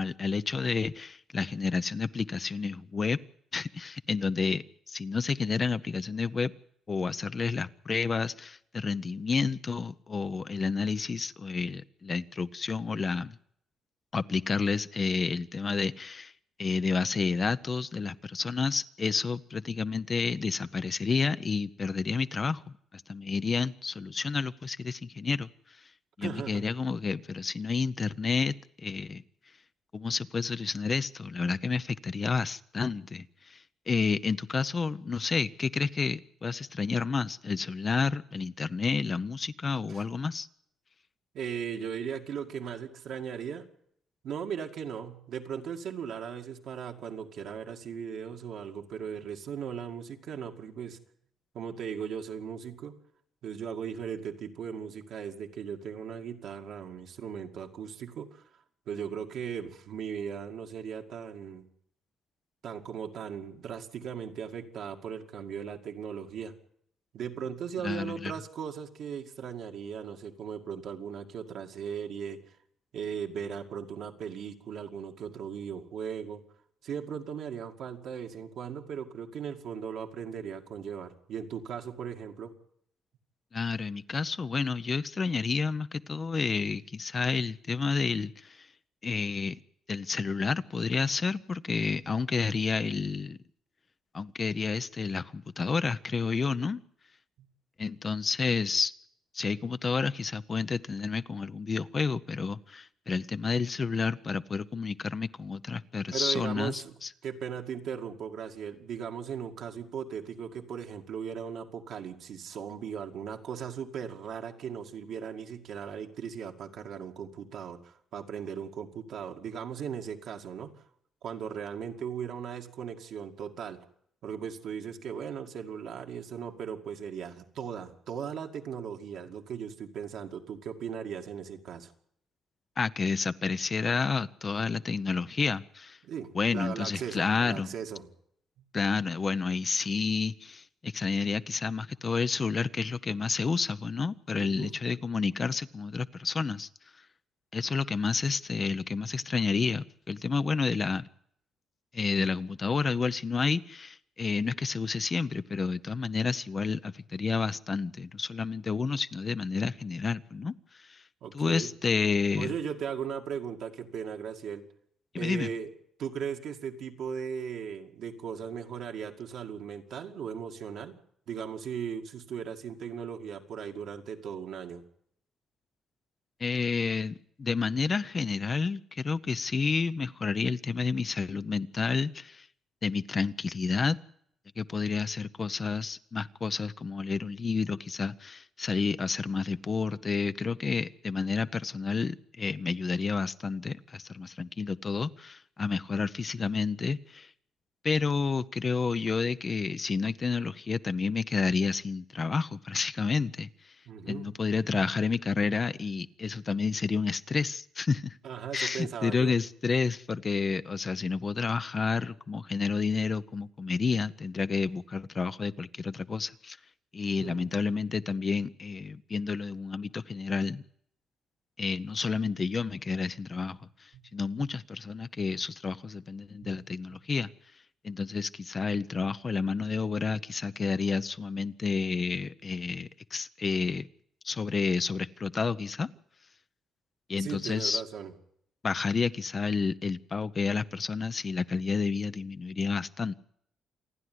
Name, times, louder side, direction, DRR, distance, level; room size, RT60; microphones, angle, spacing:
voice 1, 0.0-3.2 3.5-6.5 6.9-13.4 14.1-16.3 16.6-25.5 26.2-29.2 29.9-40.5 67.8-68.3 83.5-88.7 89.0-89.6 89.9-93.4 94.1-96.8 97.8-98.9 99.3-107.1 132.8-136.0 136.3-137.7 138.7-146.7 147.5-151.1 151.9-161.0 161.3-162.5 165.1-165.5 176.4-182.5 182.8-184.0 184.6-197.3 197.8-203.5 204.1-208.2 208.5-216.6 216.9-220.6 221.6-227.3 227.8-233.9 234.2-235.9 237.1-237.8 238.6-243.1, left 5 dB, 35° left, 13 dB, 0.7 m, -30 dB
voice 2, 26.2-26.7 39.9-40.0 41.3-43.7 44.2-51.0 51.5-52.9 53.4-58.4 58.9-61.7 62.6-66.5 67.1-72.5 72.9-76.4 76.8-82.5 106.1-106.9 107.2-120.7 121.2-123.8 124.2-131.9 136.0-138.1 144.3-144.8 161.2-161.7 162.4-164.6 165.1-165.7 166.0-171.0 171.3-174.8 203.9-204.3 204.7-204.9 205.4-205.5 208.2-209.3 217.2-217.5 223.9-224.1 224.4-224.5 226.5-226.6 226.9-227.0 237.2-238.1, right 7 dB, 70° right, 3 dB, 2.2 m, -38 dB
28.0 x 9.8 x 9.5 m, 0.69 s
cardioid pair, 90°, 0 cm